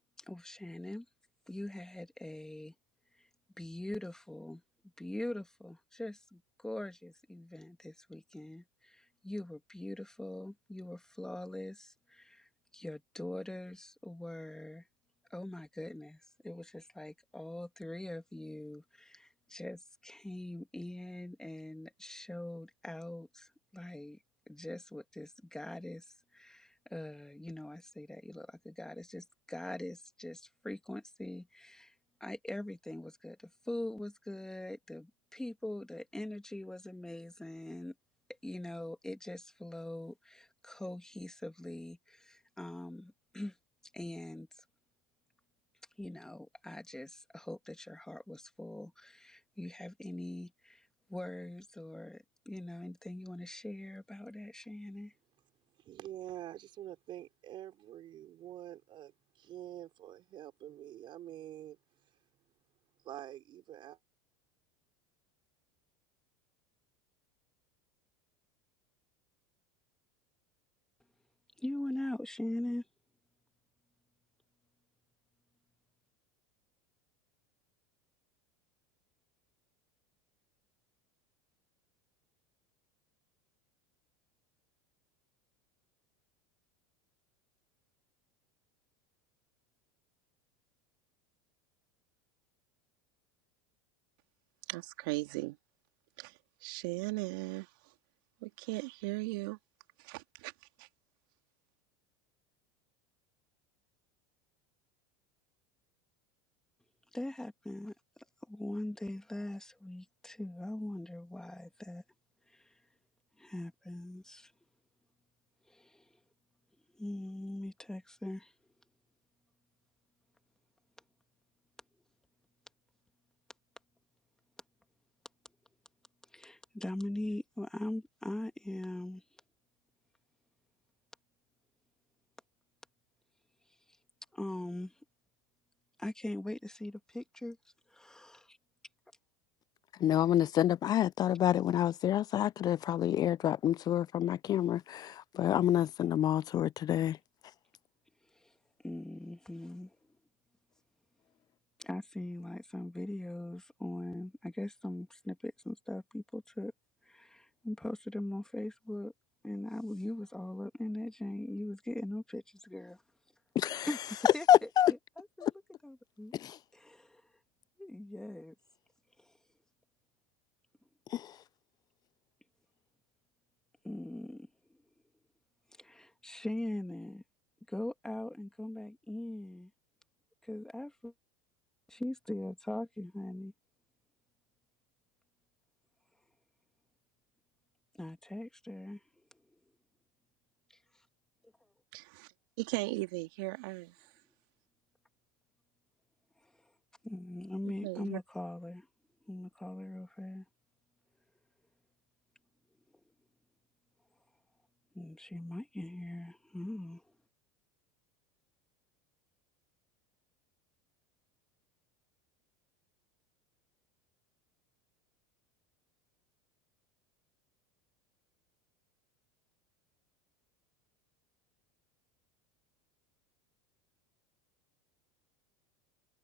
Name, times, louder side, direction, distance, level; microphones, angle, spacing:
voice 1, 0.3-1.0 1.5-2.7 3.6-4.6 5.0-12.5 12.7-14.8 15.3-24.2 24.5-26.0 26.3-31.9 32.2-37.9 38.4-43.5 43.9-44.5 46.0-55.1 71.6-72.8 107.1-112.0 112.5-112.7 113.4-114.5 115.7-116.0 116.9-118.5 126.3-129.2 134.3-134.9 136.0-137.6 137.9-138.6 148.4-148.5 148.8-150.0 151.8-156.7 157.0-159.1 159.4-163.0 163.9-164.5 165.2-165.5 165.8-166.3 166.7-167.2 167.8-168.5 169.2-169.3 173.8-174.5 175.8-177.2 177.7-179.7 180.4-181.1 181.9-183.5 188.0-189.0 197.0-198.9 199.3-200.4 204.9-207.0, left 1 dB, 5° left, 2.6 m, -42 dB
voice 2, 55.8-61.8 63.0-64.0, right 12 dB, 45° right, 5.3 m, -46 dB
voice 3, 94.7-95.6 96.2-97.7 98.4-99.6 100.0-100.5 100.8-100.9 191.9-192.3 192.6-194.1 197.8-198.2, right 23 dB, 70° right, 2.7 m, -37 dB
voice 4, 140.0-147.2 163.6-163.9 164.2-164.9 165.4-165.5 166.3-166.6 171.1-171.4, left 11 dB, 35° left, 0.4 m, -28 dB
hypercardioid pair, 90°, 12 cm